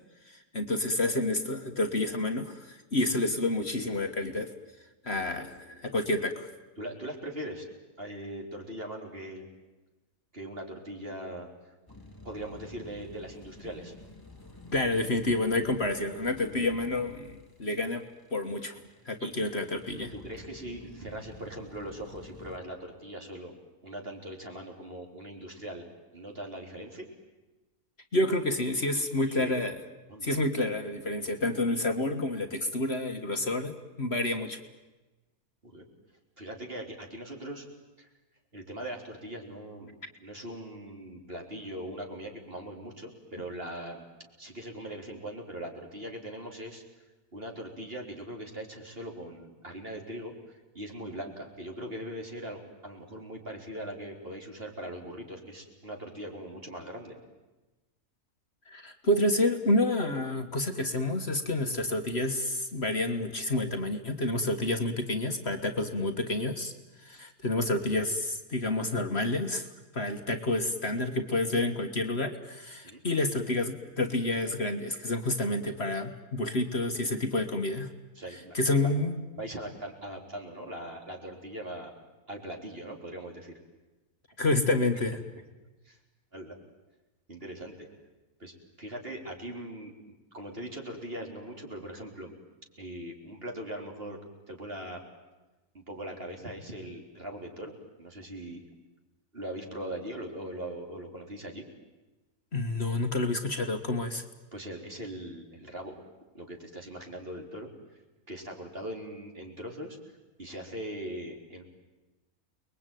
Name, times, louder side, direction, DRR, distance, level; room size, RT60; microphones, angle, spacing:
voice 1, 0.3-4.5 5.0-6.5 14.7-18.0 18.3-18.8 19.1-20.1 28.1-29.8 30.2-34.6 58.7-66.7 67.0-69.7 69.9-77.9 78.5-79.1 84.4-85.2 102.5-104.2, left 2 dB, 45° left, 6 dB, 1.9 m, -29 dB
voice 2, 6.8-7.7 8.0-9.5 10.3-11.5 12.2-13.9 16.5-16.7 19.2-19.5 19.9-23.5 23.8-25.9 26.1-27.1 29.3-29.6 30.1-30.4 35.6-35.9 36.4-37.7 38.0-38.1 38.5-39.9 40.2-44.0 44.4-46.8 47.3-57.2 67.6-67.7 72.8-73.0 78.2-78.6 79.3-81.9 82.3-83.5 85.8-86.0 86.3-86.6 87.3-87.9 88.4-89.9 90.3-92.4 92.8-94.2 94.5-95.0 95.7-97.7 98.0-98.6 99.3-101.7 104.5-106.0 106.3-107.7 108.3-110.0 110.4-111.6, right 1 dB, 40° right, 2 dB, 4.3 m, -40 dB
sound 1, 11.9-22.6, left 3 dB, 15° left, 2.1 m, -51 dB
30.0 x 21.5 x 9.3 m, 1.1 s
omnidirectional pair, 1.6 m